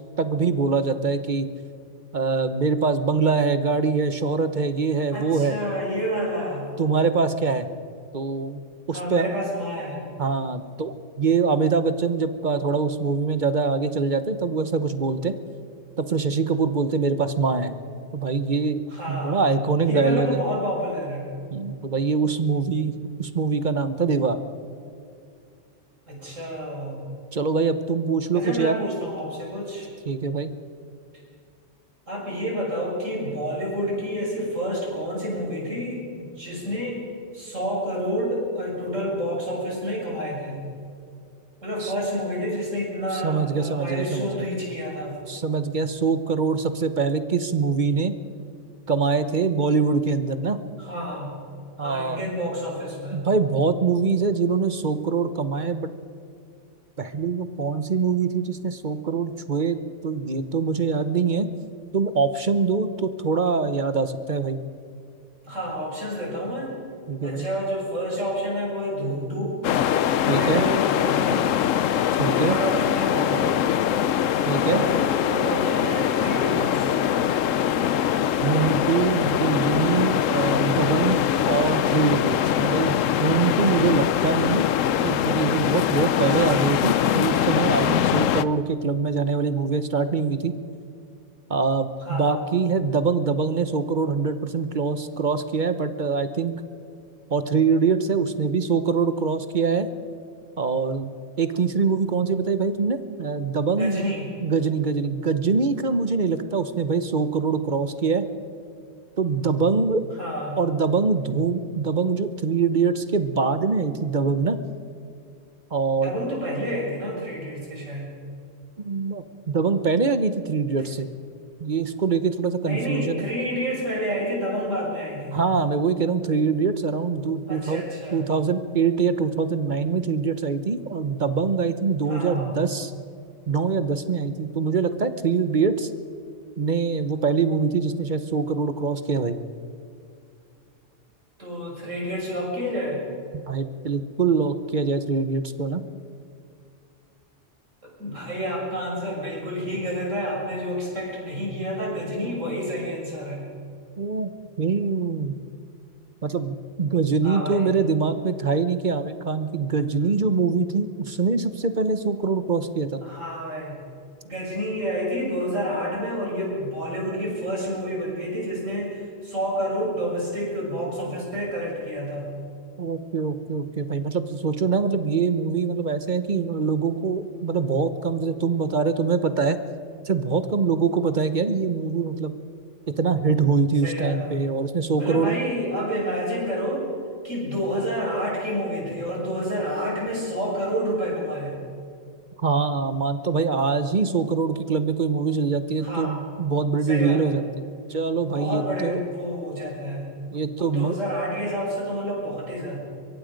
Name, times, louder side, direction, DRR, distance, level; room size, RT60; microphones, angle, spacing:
voice 1, 0.2-1.5 2.1-5.5 6.8-7.7 8.1-9.3 10.2-15.3 16.0-17.7 18.1-20.4 21.5-22.9 23.2-24.4 27.3-28.8 30.1-30.5 41.8-41.9 43.1-44.4 45.3-48.1 48.9-50.6 51.8-52.2 53.1-55.9 57.0-61.5 61.9-64.6 67.1-67.5 70.3-70.7 72.2-72.6 74.4-74.8 78.4-84.7 85.0-90.6 91.5-96.6 97.3-99.9 100.6-101.1 101.4-104.0 104.4-108.3 109.2-110.1 110.6-114.6 115.7-116.1 118.8-121.1 121.6-123.3 125.3-127.8 128.1-132.9 133.5-135.9 136.6-139.4 143.3-145.8 154.0-154.3 154.6-155.3 156.2-163.0 172.8-179.6 180.0-182.3 182.9-185.4 192.4-197.6 197.9-199.0 200.3-201.0, right 5 dB, 40° right, 11 dB, 1.0 m, -24 dB
voice 2, 5.1-6.8 8.9-10.0 18.9-21.3 26.1-27.0 28.3-29.9 32.1-37.1 37.3-40.6 41.6-45.2 50.8-51.4 51.8-53.3 65.4-66.7 67.2-69.6 70.3-71.5 72.3-73.7 74.6-76.9 86.1-86.6 92.0-92.5 103.7-104.3 110.1-110.6 115.9-118.1 122.6-125.4 127.5-128.2 132.1-132.6 141.4-143.0 147.8-153.5 157.2-157.7 163.0-163.8 164.2-172.3 183.8-184.4 185.0-186.9 187.2-191.6 195.8-196.3 196.8-197.4 198.2-200.1 200.6-202.8, equal, 80° right, -3 dB, 6.7 m, -29 dB
sound 1, 69.6-88.4, left 10 dB, 85° left, 1.0 m, -22 dB
23.5 x 23.0 x 5.2 m, 2.4 s
omnidirectional pair, 1.3 m